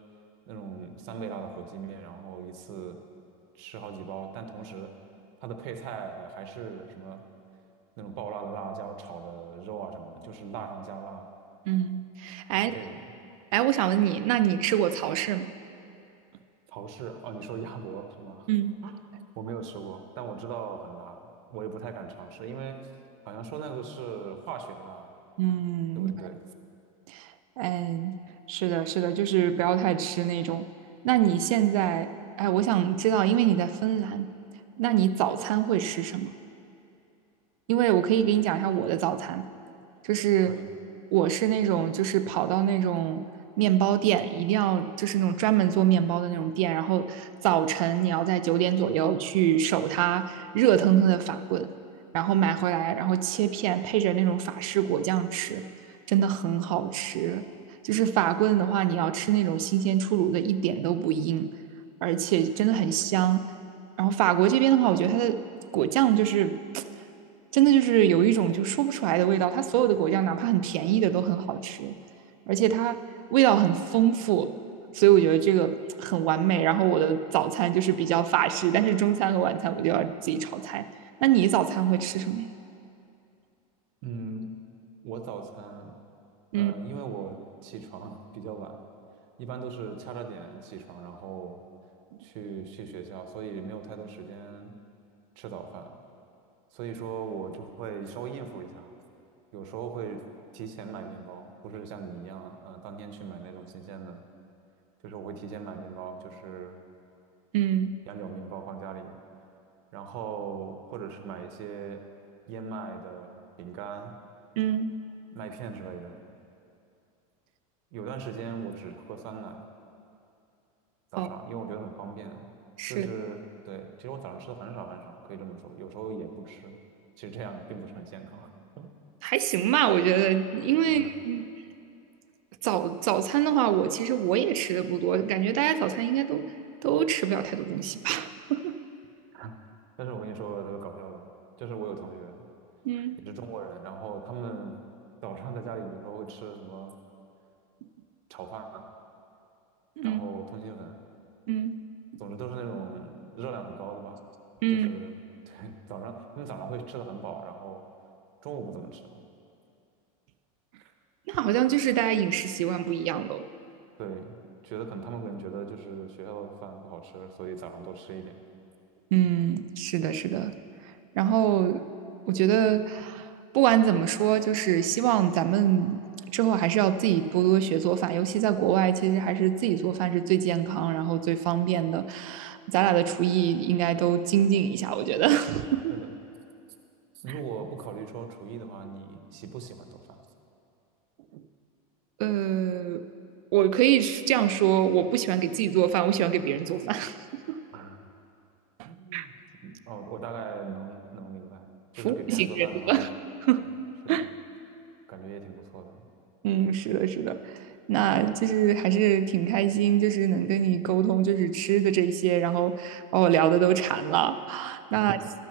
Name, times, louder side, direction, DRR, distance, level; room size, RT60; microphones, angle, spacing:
voice 1, 0.5-3.0 3.5-4.9 5.4-7.2 8.0-11.3 12.5-13.1 16.7-18.5 18.8-18.9 19.4-23.0 23.2-25.1 26.0-26.4 40.4-40.7 84.0-84.5 85.0-86.0 86.5-88.8 89.4-91.6 92.2-94.7 95.4-96.0 96.7-98.9 99.5-100.2 100.5-104.2 105.0-106.8 108.1-109.2 109.9-112.0 112.5-114.1 115.3-116.2 117.9-119.7 121.1-122.5 122.9-126.8 127.2-128.5 128.8-128.9 130.8-131.1 139.3-139.5 140.0-141.3 141.6-142.4 143.2-144.8 145.2-146.9 148.3-148.9 150.0-151.0 152.2-154.2 154.7-157.8 158.4-159.2 160.7-160.9 164.0-168.4 185.9-186.1 187.1-190.2 197.7-198.0 198.8-199.3 199.6-203.1 203.5-203.6 204.0-204.2 205.1-206.1 214.9-215.2, right 6 dB, 50° right, 7 dB, 0.8 m, -39 dB
voice 2, 11.7-12.7 13.5-15.5 18.5-18.8 25.4-26.1 27.1-27.3 27.6-28.2 28.5-30.7 31.0-32.1 32.4-34.3 34.8-36.3 37.7-39.4 40.0-40.6 41.1-43.2 43.6-51.7 52.1-55.7 56.1-57.5 57.8-61.5 62.0-63.5 64.0-65.4 65.7-66.9 67.5-72.0 72.5-73.0 73.3-74.5 74.9-80.9 81.2-82.5 86.5-86.7 107.5-108.0 114.6-114.9 121.2-121.3 122.8-123.1 129.2-131.5 132.6-136.5 136.8-138.8 142.8-143.2 150.0-150.2 151.5-151.8 154.6-154.9 161.3-163.5 169.1-170.6 171.1-171.8 172.3-173.3 173.5-176.0 176.3-186.0 191.3-191.4 192.2-193.1 193.5-197.6 199.1-199.3 202.0-203.1 203.4-203.6 204.1-204.3 206.4-215.2, right 11 dB, 70° right, 12 dB, 0.5 m, -24 dB
12.5 x 6.2 x 5.7 m, 2.6 s
supercardioid pair, 155°, 19 cm